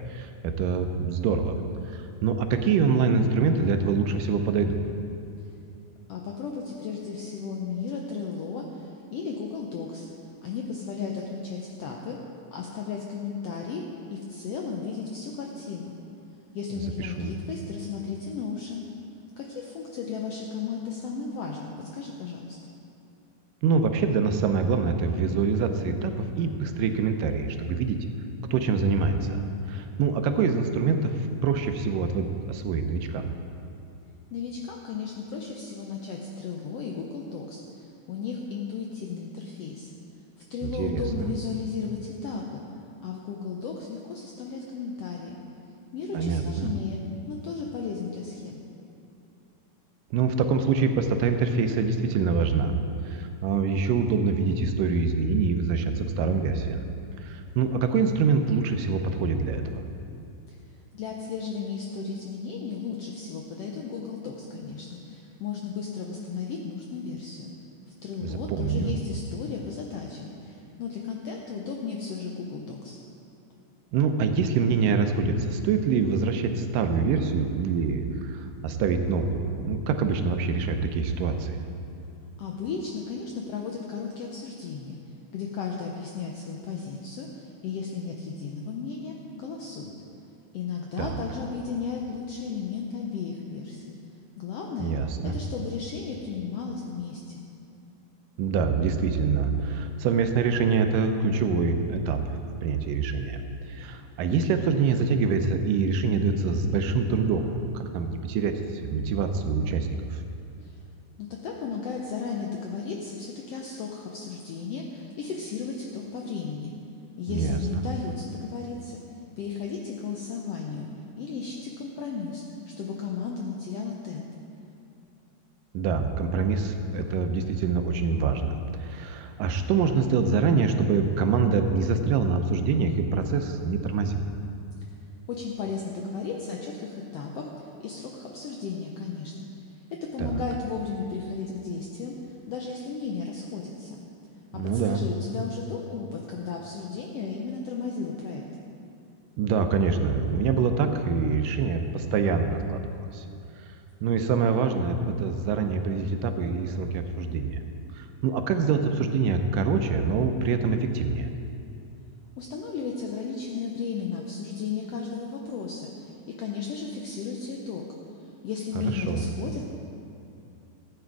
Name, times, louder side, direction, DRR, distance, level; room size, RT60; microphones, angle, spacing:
voice 1, 0.1-1.6 1.9-4.8 17.0-17.4 23.6-28.0 28.5-29.4 29.7-31.1 31.4-33.4 40.6-41.3 46.1-46.7 50.1-52.7 53.1-56.9 57.2-59.8 68.2-69.0 73.9-81.6 91.0-91.1 94.8-95.4 98.4-103.4 103.7-110.2 117.3-117.9 125.7-134.3 140.2-140.4 144.5-145.0 149.4-152.8 153.1-153.2 154.0-157.6 158.0-161.3 168.8-169.2, right 5 dB, 90° right, 7 dB, 2.4 m, -25 dB
voice 2, 6.1-10.1 10.4-12.2 12.5-13.8 14.1-15.9 16.5-18.8 19.4-22.6 34.3-39.9 40.5-42.6 43.0-45.4 45.9-47.0 47.3-48.6 60.5-60.6 60.9-67.5 68.0-73.0 82.4-85.0 85.3-89.9 90.5-93.9 94.4-94.9 95.3-97.4 110.6-110.8 111.2-116.7 117.2-119.0 119.4-120.9 121.2-122.4 122.8-124.3 135.3-139.5 140.1-142.1 142.5-144.0 144.7-148.4 162.4-167.8 168.4-169.6, left 5 dB, 80° left, 0 dB, 1.4 m, -34 dB
14.0 x 8.8 x 4.7 m, 2.7 s
omnidirectional pair, 3.7 m